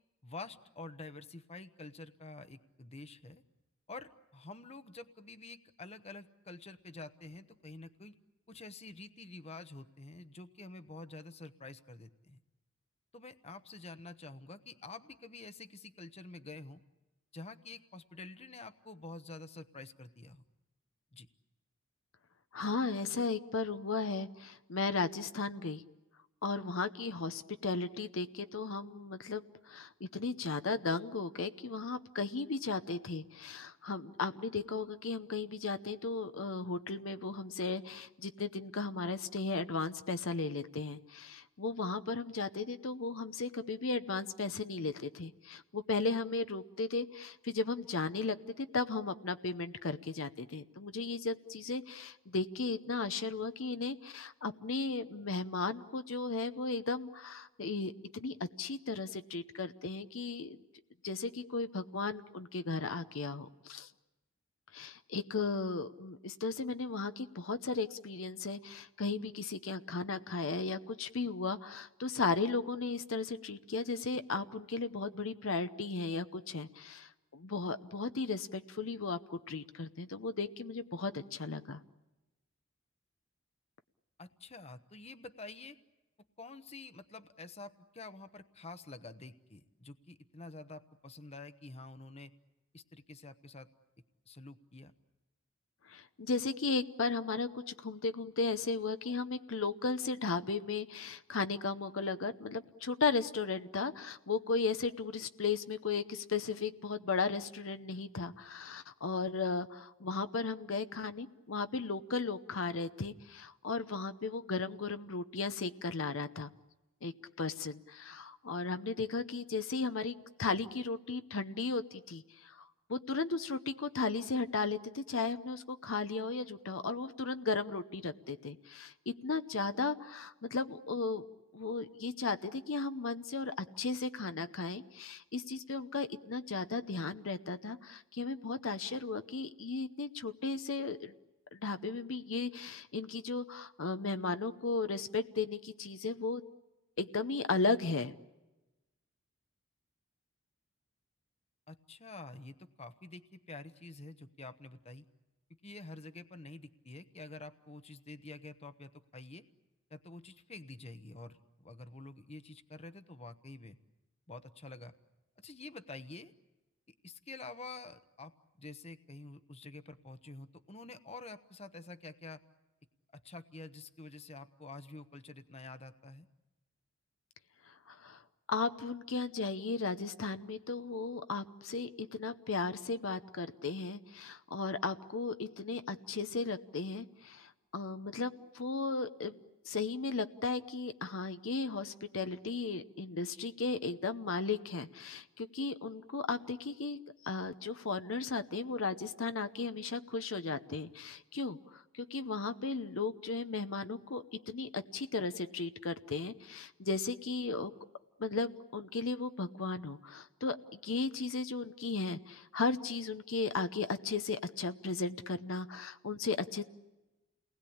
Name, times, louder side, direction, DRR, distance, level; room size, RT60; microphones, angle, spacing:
voice 1, 0.2-3.4 3.9-8.1 8.5-12.4 13.1-16.8 17.3-20.4 21.1-21.3 84.2-85.8 86.4-92.3 92.7-93.7 94.3-94.9 151.7-155.0 155.6-159.4 159.9-163.8 164.3-164.9 165.4-166.3 167.0-168.3 168.6-172.4 173.1-176.3, left 3 dB, 30° left, 11 dB, 0.9 m, -48 dB
voice 2, 22.5-25.8 26.4-60.6 61.0-63.9 64.7-81.8 95.9-116.5 117.0-117.1 117.4-122.6 122.9-131.3 131.5-141.1 141.5-146.4 147.0-148.1 177.9-178.2 178.5-189.4 189.6-207.7 208.2-216.6, left 4 dB, 80° left, 11 dB, 0.8 m, -35 dB
29.5 x 19.5 x 8.6 m, 1.1 s
head